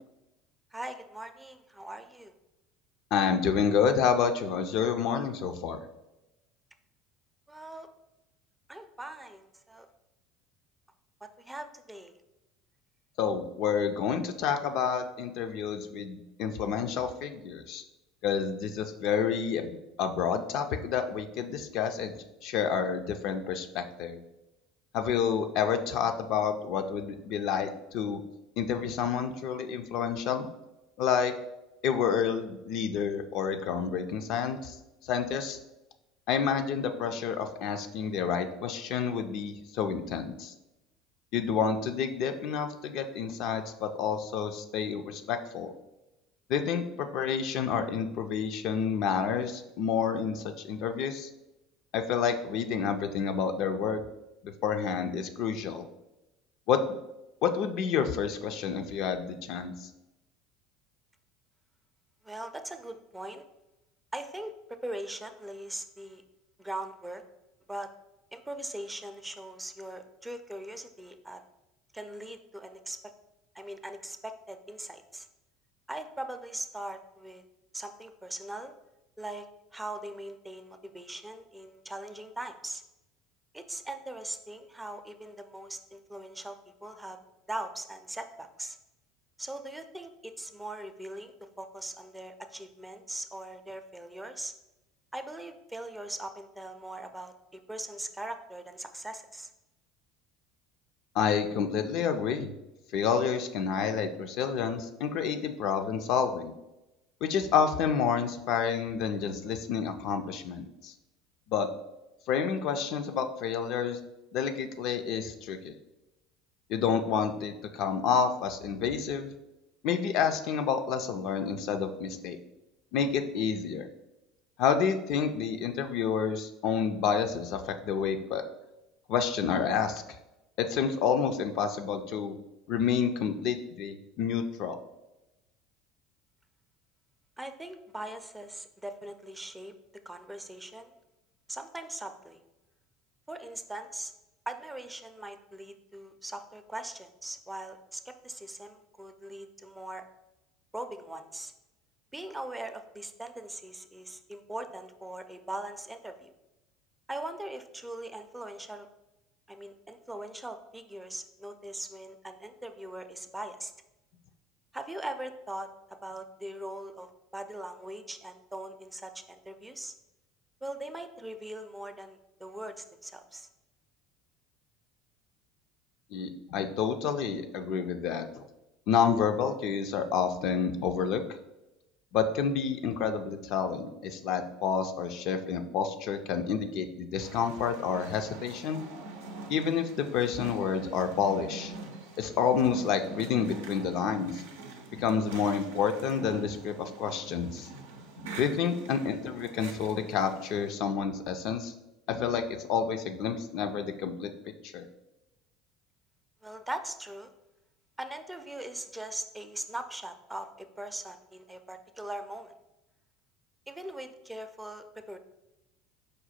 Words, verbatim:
Hi, good morning. How are you? I'm doing good. How about you? How's your morning so far? Well, I'm fine. So, what we have today? So, we're going to talk about interviews with influential figures because this is very a a broad topic that we could discuss and share our different perspective. Have you ever thought about what would it be like to interview someone truly influential, like a world leader or a groundbreaking science scientist? I imagine the pressure of asking the right question would be so intense. You'd want to dig deep enough to get insights but also stay respectful. Do you think preparation or improvisation matters more in such interviews? I feel like reading everything about their work beforehand is crucial. What what would be your first question if you had the chance? Well, that's a good point. I think preparation lays the groundwork, but improvisation shows your true curiosity and can lead to unexpected, I mean, unexpected insights. I'd probably start with something personal, like how they maintain motivation in challenging times. It's interesting how even the most influential people have doubts and setbacks. So, do you think it's more revealing to focus on their achievements or their failures? I believe failures often tell more about a person's character than successes. I completely agree. Failures can highlight resilience and creative problem solving, which is often more inspiring than just listening accomplishments. But framing questions about failures delicately is tricky. You don't want it to come off as invasive. Maybe asking about lesson learned instead of mistake. Make it easier. How do you think the interviewer's own biases affect the way que- questions are asked? It seems almost impossible to remain completely neutral. I think biases definitely shape the conversation, sometimes subtly. For instance, admiration might lead to softer questions, while skepticism could lead to more probing ones. Being aware of these tendencies is important for a balanced interview. I wonder if truly influential I mean influential figures notice when an interviewer is biased. Have you ever thought about the role of body language and tone in such interviews? Well, they might reveal more than the words themselves. Ye- I totally agree with that. Nonverbal cues are often overlooked, but can be incredibly telling. A slight pause or shift in posture can indicate the discomfort or hesitation, even if the person's words are polished. It's almost like reading between the lines becomes more important than the script of questions. Do you think an interview can fully capture someone's essence? I feel like it's always a glimpse, never the complete picture. Well, that's true. An interview is just a snapshot of a person in a particular moment. Even with careful prepar-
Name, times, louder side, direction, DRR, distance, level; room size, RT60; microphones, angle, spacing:
voice 1, 0.7-2.3 7.5-7.9 8.7-9.9 11.2-12.1 62.2-63.4 64.1-64.5 64.8-66.2 66.6-67.2 67.7-67.9 68.3-71.5 71.9-73.0 73.5-75.3 75.9-77.4 77.7-78.7 79.2-79.5 79.7-82.8 83.5-87.2 87.5-88.8 89.4-94.5 95.1-99.5 137.4-139.7 140.1-140.9 141.5-142.4 143.3-144.1 144.5-150.0 150.7-151.5 152.1-156.3 157.1-158.9 159.5-163.7 164.7-169.9 170.6-173.5 206.4-207.3 208.0-212.5 213.7-215.2, right 1 dB, 10° right, 8 dB, 0.4 m, -41 dB
voice 2, 3.1-5.8 13.2-17.8 18.2-22.1 22.4-24.2 24.9-28.2 28.6-30.5 31.0-31.4 31.8-34.8 35.1-35.6 36.3-40.5 41.3-45.7 46.5-51.3 51.9-54.0 54.4-55.9 56.7-57.0 57.4-59.9 101.1-102.5 102.9-106.5 107.2-110.9 111.5-111.7 112.3-114.0 114.3-115.7 116.7-119.3 119.8-122.4 122.9-123.9 124.6-128.4 129.1-130.0 130.6-132.4 132.7-134.8 176.1-178.4 178.9-181.2 182.1-188.8 189.5-191.7 192.2-194.4 195.0-197.7 198.4-201.7 202.1-204.3 204.6-204.9, left 7 dB, 65° left, 7 dB, 0.4 m, -29 dB
sound 1, 187.2-200.7, right 2 dB, 85° right, 0.5 m, -45 dB
5.0 x 2.2 x 4.2 m, 0.94 s
hypercardioid pair, 80°, 0 cm